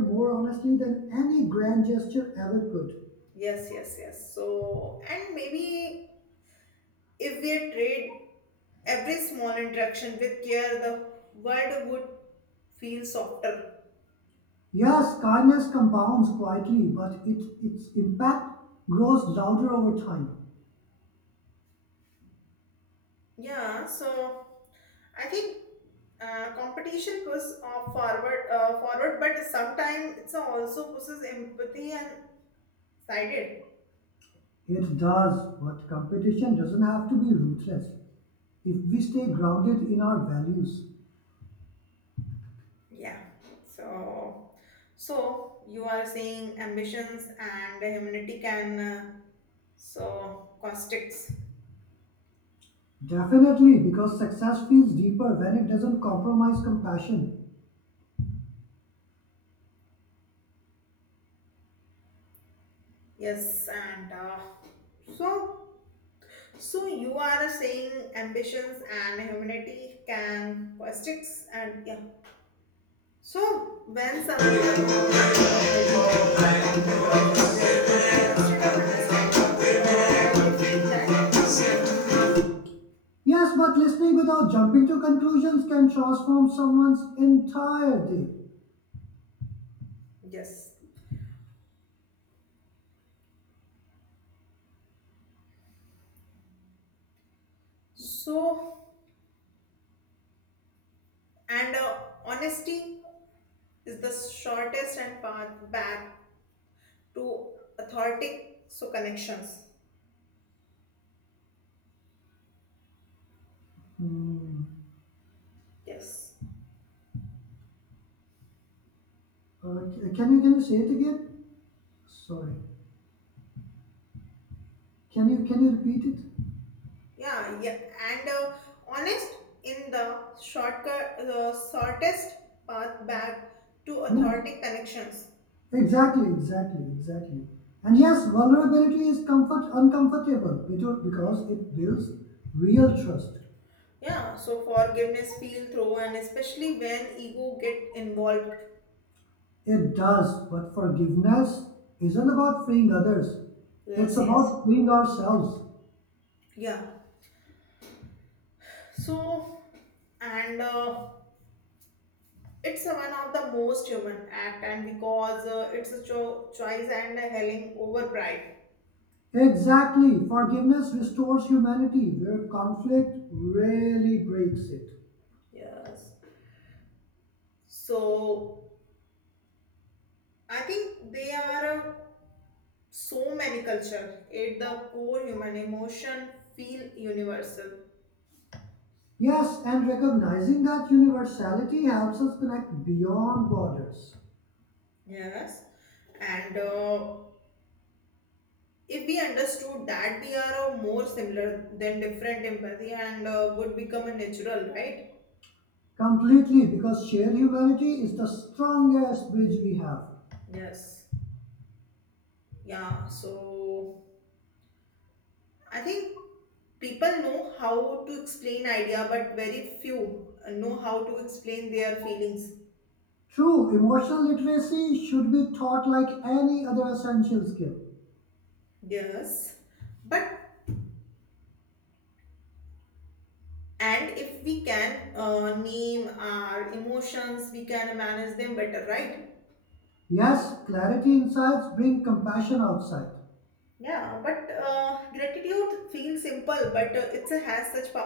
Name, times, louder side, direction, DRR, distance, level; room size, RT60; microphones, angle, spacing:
voice 1, 0.0-2.9 14.7-18.4 18.9-20.3 34.7-37.8 38.6-40.7 53.0-57.3 83.3-88.3 114.0-114.7 119.6-121.2 122.3-122.6 125.1-126.5 134.1-134.3 135.7-137.5 137.8-142.0 142.5-143.2 149.7-151.6 152.0-153.3 154.0-155.5 169.3-174.8 189.2-193.9 206.0-210.0 212.9-213.0 223.3-227.8 240.1-243.1, left 1 dB, 35° left, 1 dB, 1.2 m, -23 dB
voice 2, 3.3-6.0 7.2-8.1 8.9-12.1 12.8-13.7 23.4-24.4 25.1-25.6 26.2-32.2 33.1-33.5 42.9-44.4 44.6-49.2 49.8-51.3 63.2-64.7 65.1-65.5 66.2-72.3 73.2-77.9 78.1-81.8 90.2-90.6 90.8-90.9 98.0-98.7 101.5-102.9 103.9-106.1 107.1-107.5 107.8-108.4 108.7-109.6 115.9-116.3 127.2-129.3 129.6-132.3 132.7-133.4 133.9-135.2 144.0-148.5 153.9-154.4 156.6-156.9 157.8-158.0 158.6-159.8 160.2-161.1 162.6-168.5 175.5-176.3 176.6-176.8 177.7-178.5 180.5-181.9 182.9-186.3 186.6-187.8 195.1-197.2 198.9-205.0 210.5-211.0 212.6-213.9 215.7-216.2 216.8-222.6 228.8-229.5 229.8-230.8 233.8-239.3 243.8-248.0, left 2 dB, 55° left, -1 dB, 1.0 m, -31 dB
Human voice / Acoustic guitar, 74.4-82.4, left 2 dB, 85° left, 1.5 m, -22 dB
13.5 x 4.6 x 2.3 m, 0.78 s
omnidirectional pair, 1.4 m